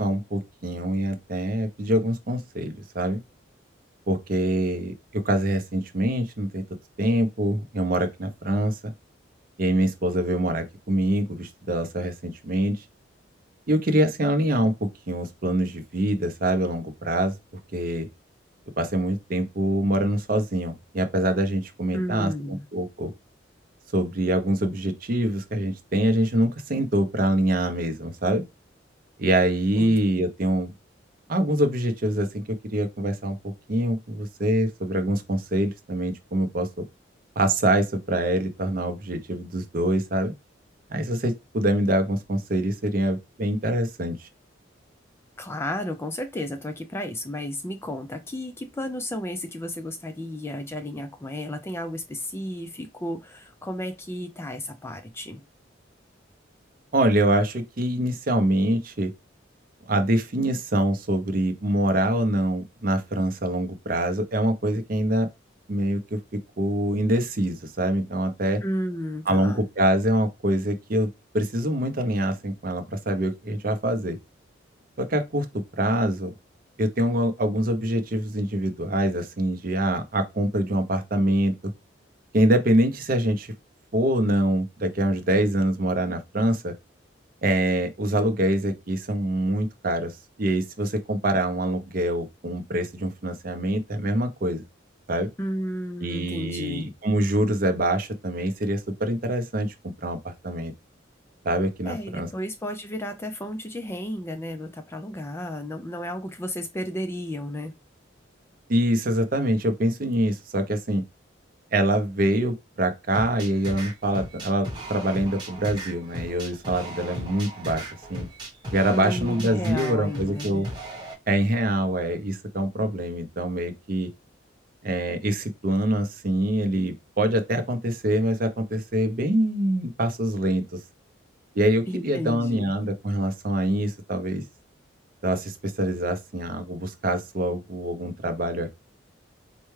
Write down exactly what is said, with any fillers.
um pouquinho e até pedir alguns conselhos, sabe? Porque eu casei recentemente, não tem tanto tempo, eu moro aqui na França, e aí minha esposa veio morar aqui comigo, o visto dela saiu recentemente. E eu queria, assim, alinhar um pouquinho os planos de vida, sabe, a longo prazo, porque eu passei muito tempo morando sozinho. E apesar da gente comentar assim, um Hum, pouco sobre alguns objetivos que a gente tem, a gente nunca sentou para alinhar mesmo, sabe? E aí eu tenho alguns objetivos assim que eu queria conversar um pouquinho com você sobre alguns conselhos também de como eu posso passar isso para ela e tornar o objetivo dos dois, sabe? Aí se você puder me dar alguns conselhos seria bem interessante. claro, com certeza, estou aqui para isso. Mas me conta, que que planos são esses que você gostaria de alinhar com ela? Tem algo específico? Como é que tá essa parte? Olha, eu acho que inicialmente a definição sobre morar ou não na França a longo prazo é uma coisa que ainda meio que eu fico indeciso, sabe? Então, até Hum, a longo tá. prazo é uma coisa que eu preciso muito alinhar assim, com ela para saber o que a gente vai fazer. Só que a curto prazo, eu tenho al- alguns objetivos individuais, assim, de ah, a compra de um apartamento, que independente se a gente for ou não, daqui a uns dez anos morar na França, eh, os aluguéis aqui são muito caros. E aí, se você comparar um aluguel com o preço de um financiamento, é a mesma coisa, sabe? Hum, entendi. E como os juros é baixo também, seria super interessante comprar um apartamento, sabe, aqui na É, e França. depois pode virar até fonte de renda, né, botar para alugar, não não é algo que vocês perderiam, né? Isso, exatamente, eu penso nisso. Só que assim, ela veio pra cá e aí ela não fala, ela trabalha ainda pro Brasil, né? E o salário dela é muito baixo, assim. E era baixo no Em Brasil, real era uma coisa ainda, que eu. né? É em real, é isso que é um problema. Então, meio que é, esse plano, assim, ele pode até acontecer, mas vai acontecer bem em passos lentos. E aí eu queria dar uma Entendi. alinhada com relação a isso, talvez ela se especializasse em algo, buscasse logo algum trabalho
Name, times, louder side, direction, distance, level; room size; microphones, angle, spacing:
voice 1, 0.0-3.2 4.1-6.6 7.0-8.9 9.6-12.8 13.7-17.3 17.7-18.1 18.8-23.1 23.9-28.4 29.2-30.7 31.3-36.8 37.4-40.3 40.9-44.3 56.9-59.1 59.9-65.3 65.7-66.2 66.6-68.6 69.3-71.1 71.3-74.2 75.0-76.3 76.8-81.7 82.3-83.5 83.9-86.7 87.4-94.6 95.1-95.3 96.0-99.7 100.0-100.7 101.4-102.3 108.7-111.0 111.7-118.3 118.7-120.7 121.3-124.1 124.8-130.8 131.5-134.4 135.2-138.7, right 1 dB, 45° right, 0.6 m, -25 dB
voice 2, 21.9-22.6 29.8-29.9 45.4-55.4 68.6-69.6 95.4-96.9 101.8-107.7 118.9-120.7 131.9-132.7, left 1 dB, 15° left, 0.4 m, -32 dB
sound 1, 113.1-121.1, equal, 25° right, 1.0 m, -37 dB
4.4 x 2.2 x 3.1 m
head